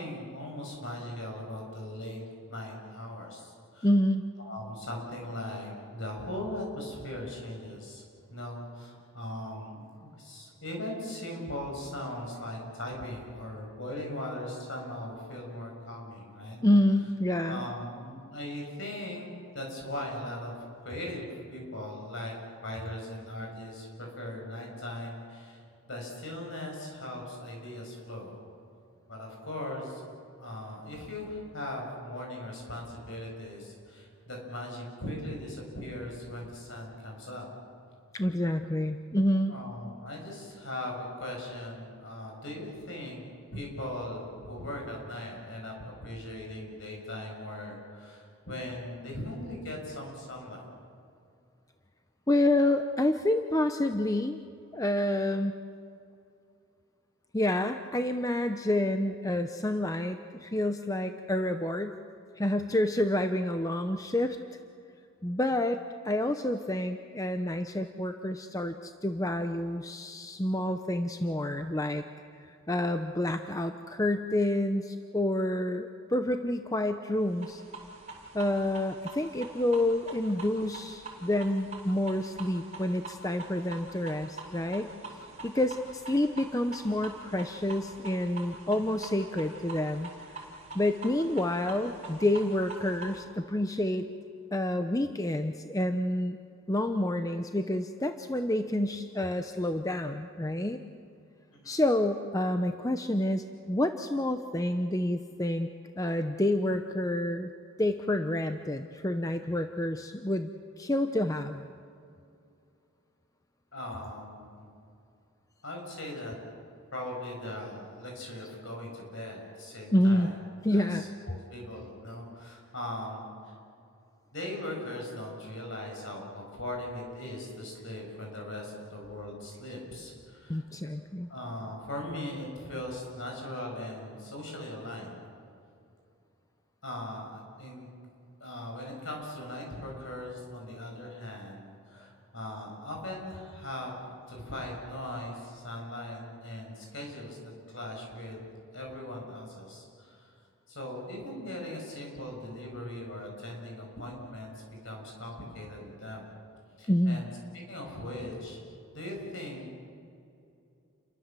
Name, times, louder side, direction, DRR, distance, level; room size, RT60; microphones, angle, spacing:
voice 1, 0.0-2.2 2.5-3.9 4.5-8.0 8.3-16.6 17.5-19.3 19.5-20.5 20.8-21.2 21.5-22.3 22.6-25.6 25.9-28.4 29.1-30.1 30.4-37.5 39.5-43.2 43.5-50.6 101.5-101.8 113.7-114.7 115.6-116.3 116.9-120.4 120.7-123.5 124.3-130.6 131.3-135.2 136.8-137.9 138.4-144.0 144.3-147.4 147.7-148.5 148.7-150.3 150.7-154.5 154.8-156.3 156.8-157.3 157.7-158.6 158.9-159.7, left 1 dB, 60° left, 1 dB, 7.2 m, -39 dB
voice 2, 3.8-4.2 16.6-17.6 38.1-39.6 52.3-54.4 54.7-55.6 57.3-62.0 62.4-64.4 65.2-65.8 66.0-72.0 72.5-77.6 78.3-84.9 85.4-90.1 90.3-90.4 90.7-94.1 94.5-96.4 96.7-100.8 101.6-105.7 106.0-107.5 107.8-110.5 110.8-111.7 119.9-120.3 120.6-121.1 130.5-131.3 156.9-157.2, left 1 dB, 15° left, 7 dB, 0.7 m, -28 dB
sound 1, 77.3-93.2, right 3 dB, 30° right, 4.6 m, -45 dB
29.5 x 23.5 x 7.6 m, 2.5 s
head